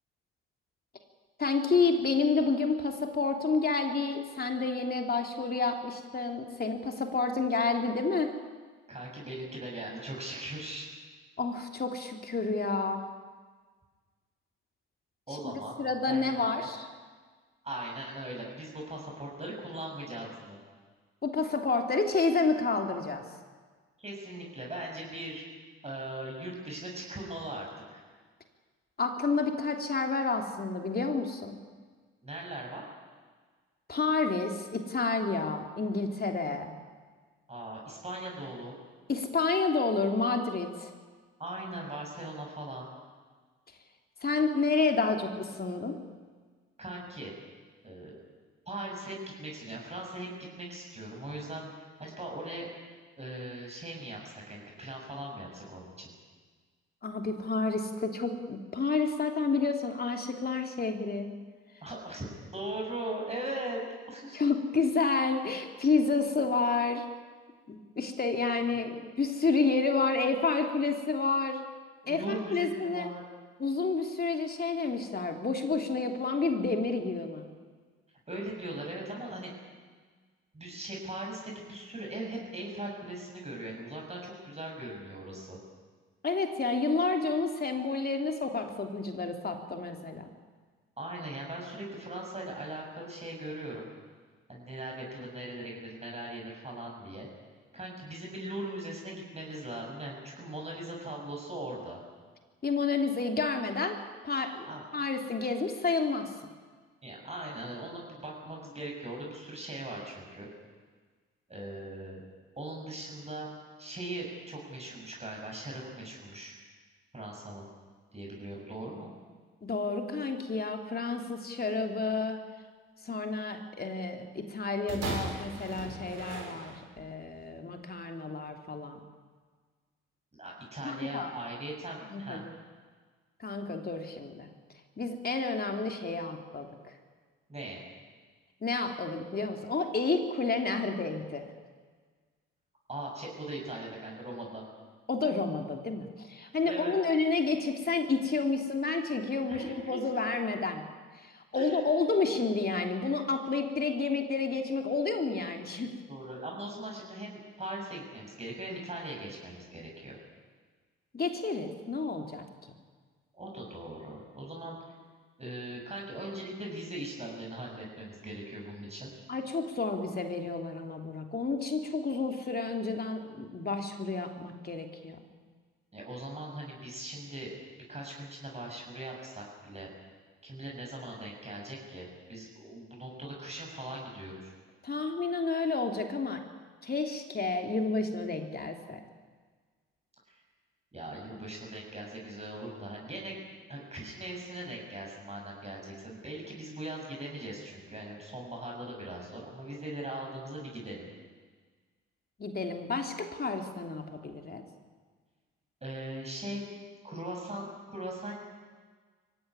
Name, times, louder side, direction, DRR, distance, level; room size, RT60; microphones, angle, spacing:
voice 1, 1.4-8.3 11.4-13.0 15.4-15.5 15.8-16.9 21.2-23.2 29.0-31.6 33.9-36.7 39.1-40.9 44.2-46.0 57.0-61.3 64.3-67.0 67.7-71.6 72.1-73.1 73.6-77.5 86.2-90.3 102.6-104.0 104.2-104.7 104.9-106.3 119.7-122.4 123.0-129.0 130.8-131.3 132.0-132.5 133.4-134.5 135.0-136.9 138.6-141.5 145.1-150.8 151.1-155.9 161.1-162.4 169.3-175.3 184.8-186.4 186.8-189.0 202.4-204.6, left 4 dB, 30° left, 5 dB, 3.0 m, -30 dB
voice 2, 8.9-10.9 15.3-15.8 16.1-16.7 17.6-20.6 24.0-25.5 25.8-28.0 32.2-32.8 37.5-38.7 41.4-42.9 46.8-47.3 47.8-48.2 48.7-50.3 50.6-52.7 53.2-56.1 61.8-64.4 68.7-68.8 72.0-73.2 78.3-79.5 80.5-85.6 91.0-93.9 94.5-97.3 97.7-102.0 104.7-104.8 107.0-110.5 111.5-112.2 112.6-113.5 113.8-116.6 117.1-117.7 118.1-119.1 130.3-132.4 137.5-137.8 142.9-144.6 146.6-146.9 149.5-150.0 151.5-151.8 155.8-160.2 163.3-164.8 165.4-169.1 175.9-177.5 177.9-179.9 180.4-184.5 190.3-190.4 190.9-193.4 193.7-201.1 205.8-206.7 207.0-208.3, right 1 dB, 20° right, -1 dB, 7.6 m, -40 dB
sound 1, 124.9-127.1 127.9-128.0, right 3 dB, 60° right, 6.5 m, -38 dB
24.0 x 16.5 x 9.8 m, 1.5 s
figure-of-eight pair, 45°, 30 cm